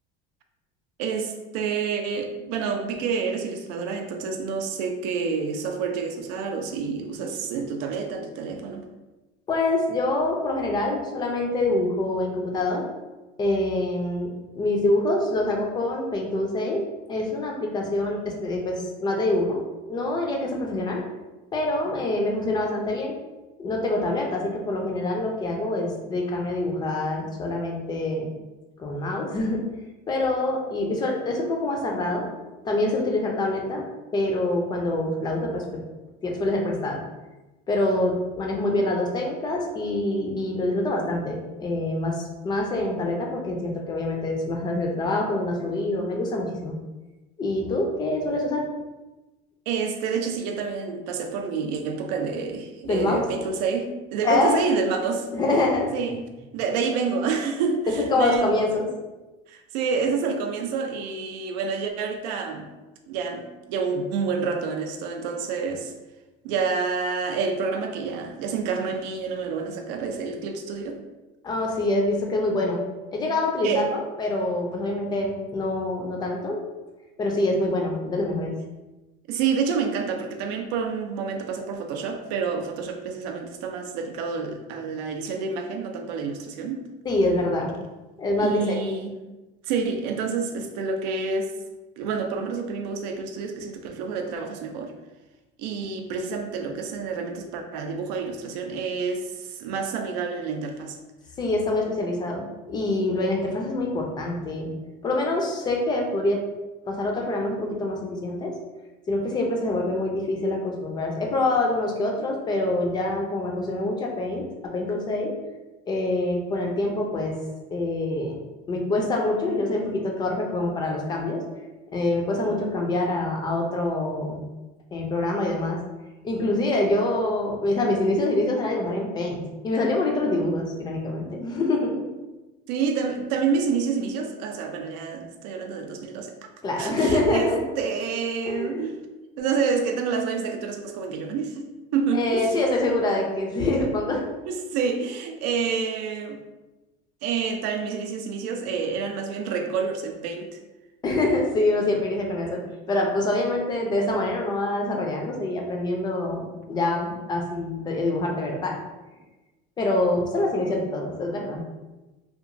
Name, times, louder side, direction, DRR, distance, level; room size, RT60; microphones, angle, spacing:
voice 1, 1.0-8.9 49.7-55.3 55.9-56.2 56.5-58.6 59.5-62.7 63.1-65.9 66.4-71.0 73.6-73.9 79.3-86.8 88.4-89.2 89.6-91.5 92.0-94.9 95.6-101.0 132.7-136.5 136.8-139.0 139.4-142.6 144.5-146.4 147.2-150.6, right 5 dB, 90° right, 5 dB, 0.4 m, -28 dB
voice 2, 9.5-12.8 13.4-14.3 14.5-21.0 21.5-23.1 23.6-28.3 28.8-29.6 30.1-32.3 32.6-33.8 34.1-35.6 36.2-37.0 37.7-46.8 47.4-48.6 52.8-53.2 54.2-54.6 55.3-55.9 58.1-58.9 71.4-72.8 73.1-76.6 77.2-78.5 87.0-87.7 88.2-88.9 101.4-104.7 105.0-106.4 106.9-108.5 109.1-114.4 114.7-115.3 115.9-117.4 117.7-118.4 118.7-121.4 121.9-124.4 124.9-125.8 126.2-132.0 136.6-137.6 138.5-138.8 142.1-144.2 151.0-152.6 152.9-158.8 159.8-161.6, left 2 dB, 20° left, 0 dB, 0.4 m, -25 dB
2.8 x 2.2 x 2.5 m, 1.1 s
cardioid pair, 150°, 21 cm